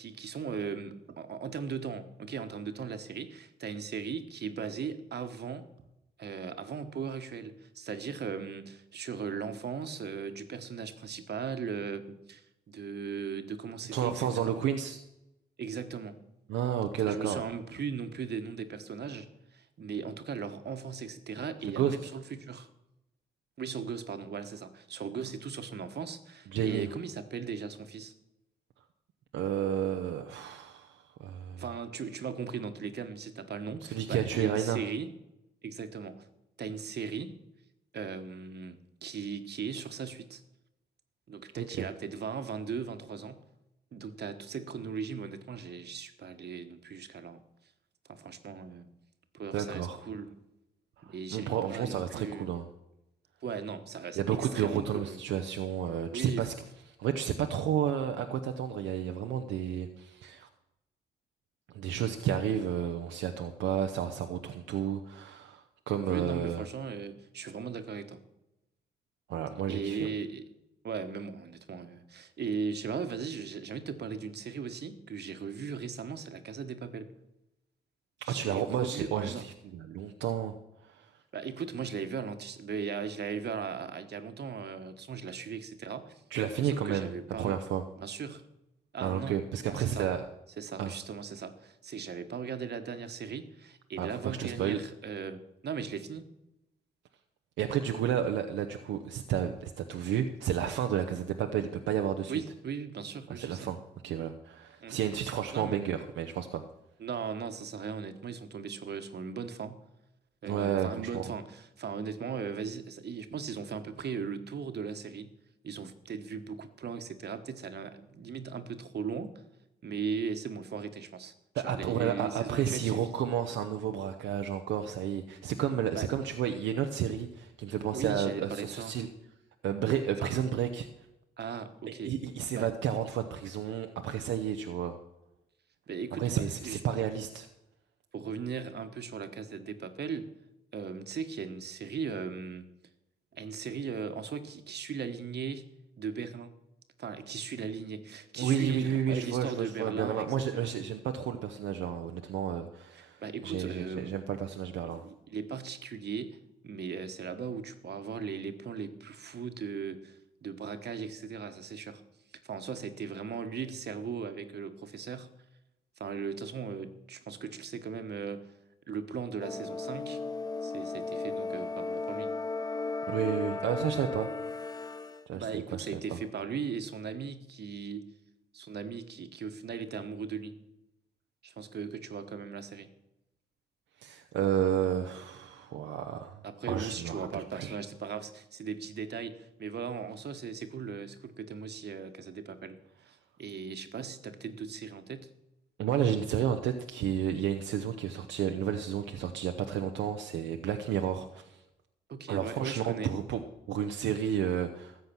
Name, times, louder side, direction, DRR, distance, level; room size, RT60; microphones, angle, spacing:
voice 1, 0.0-5.7 6.2-14.5 15.6-16.2 17.0-22.7 23.6-28.1 31.6-35.1 35.6-36.3 36.6-37.4 37.9-40.4 41.3-43.4 43.9-47.4 48.1-48.9 49.3-50.3 51.0-52.5 53.4-55.2 56.1-56.5 66.1-68.2 69.7-77.1 78.2-79.4 81.3-86.2 86.6-87.6 88.0-88.4 88.9-90.1 90.6-96.3 102.3-103.8 104.8-105.0 105.5-105.9 107.0-109.9 110.4-115.3 115.6-119.4 119.8-123.1 125.9-126.1 127.9-129.0 130.2-130.4 131.4-132.2 132.5-132.7 135.9-137.1 138.1-140.3 140.7-142.7 143.3-146.6 147.0-150.7 152.9-154.2 154.8-162.0 162.4-165.4 166.0-168.5 168.9-170.2 170.6-172.3 175.3-178.1 178.5-180.6 181.4-182.9 186.4-192.8 193.1-195.3 202.1-203.1, right 6 dB, 60° right, 9 dB, 1.3 m, -38 dB
voice 2, 13.9-15.0 16.5-17.4 21.6-22.0 26.5-26.9 29.3-31.6 33.8-34.8 41.6-41.9 49.5-49.9 51.0-52.6 54.2-56.5 57.0-60.5 61.7-66.6 69.3-70.1 78.3-80.5 80.8-81.1 86.3-87.8 89.0-90.2 90.8-90.9 94.0-94.8 97.6-102.4 103.3-103.8 104.0-106.6 110.5-111.2 121.5-129.1 129.6-130.9 131.9-135.0 136.1-137.5 148.4-155.1 173.1-174.3 175.3-176.2 184.0-186.4 186.7-187.8 195.8-201.6 202.3-203.4 203.7-205.0, right 9 dB, 80° right, 5 dB, 0.7 m, -31 dB
sound 1, 169.4-175.2, left 3 dB, 20° left, 0.5 m, -35 dB
13.5 x 7.7 x 6.0 m, 0.88 s
hypercardioid pair, 45°, 20 cm